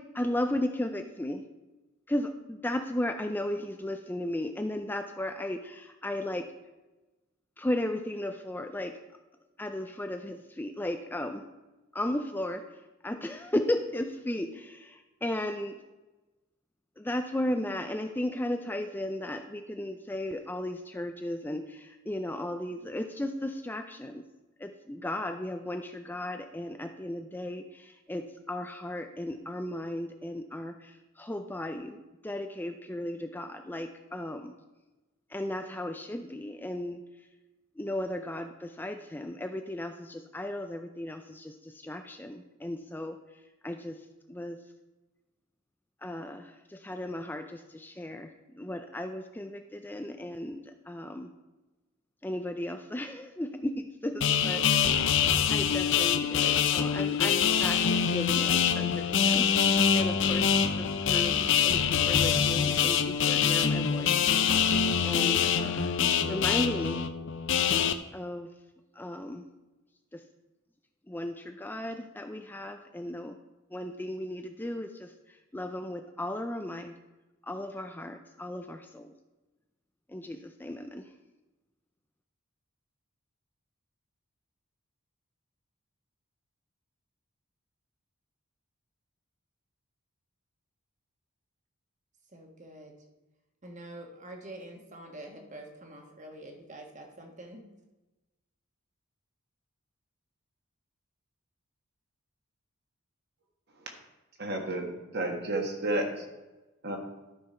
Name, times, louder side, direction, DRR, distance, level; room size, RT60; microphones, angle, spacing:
voice 1, 0.1-1.4 2.1-6.4 7.6-8.9 9.6-11.4 11.9-12.6 13.0-15.8 17.0-24.2 24.6-34.5 35.3-37.0 37.8-43.2 43.6-44.0 44.3-44.6 46.0-48.3 48.5-51.3 52.2-55.1 55.5-59.5 59.9-60.5 60.8-61.3 61.6-64.1 65.0-65.9 66.3-67.1 68.1-68.5 68.9-69.5 70.1-70.2 71.1-73.4 73.7-76.9 77.4-79.1 80.1-81.1, left 1 dB, 10° left, 6 dB, 0.4 m, -35 dB
sound 1, 54.2-67.9, left 7 dB, 60° left, 0.6 m, -25 dB
voice 2, 92.3-93.0 93.6-97.7, right 1 dB, 35° right, 2 dB, 1.5 m, -46 dB
voice 3, 104.4-104.8 105.1-106.2 106.8-107.0, right 1 dB, 50° right, 2 dB, 1.7 m, -31 dB
12.5 x 5.7 x 4.4 m, 1.1 s
head